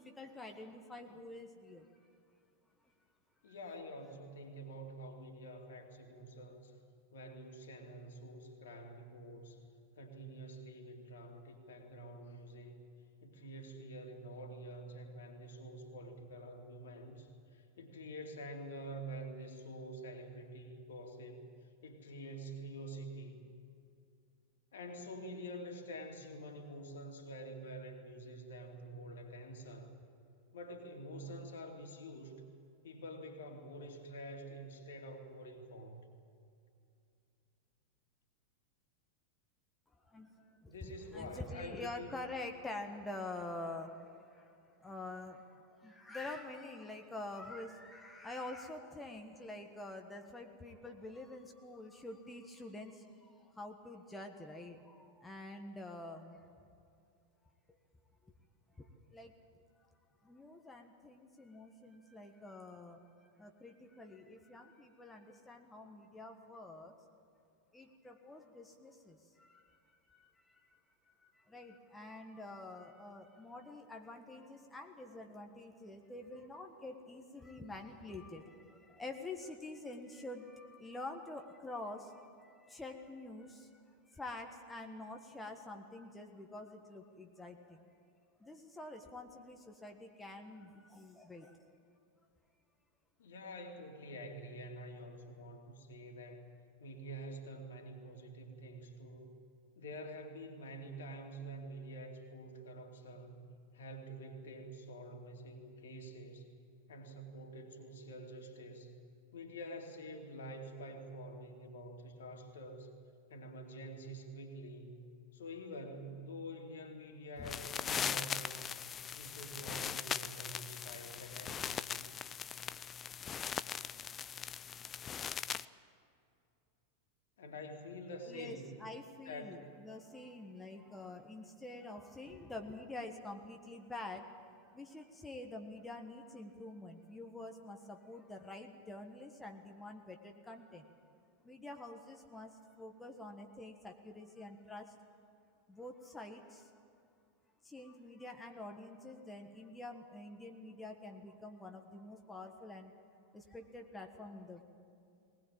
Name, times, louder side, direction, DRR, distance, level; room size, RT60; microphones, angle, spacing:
voice 1, 0.0-1.9 40.0-40.8 41.1-56.5 57.7-57.8 58.7-59.7 60.2-67.0 67.7-87.9 88.4-91.7 128.3-134.4 134.7-140.9 141.4-145.0 145.7-146.7 147.6-152.9 153.3-154.6, left 2 dB, 10° left, 3 dB, 1.5 m, -48 dB
voice 2, 3.4-6.8 7.1-9.6 10.0-12.8 13.2-21.5 21.8-23.5 24.7-29.9 30.5-32.4 32.8-36.1 40.7-42.1 93.2-96.5 96.8-99.3 99.8-106.5 106.9-109.0 109.3-112.9 113.3-115.1 115.3-118.7 119.1-122.0 127.4-128.7 129.3-129.6, equal, 60° left, 3 dB, 2.7 m, -47 dB
sound 1, 117.4-125.7, left 8 dB, 25° left, 0.5 m, -40 dB
20.5 x 20.0 x 9.0 m, 2.5 s
figure-of-eight pair, 90°, 0 cm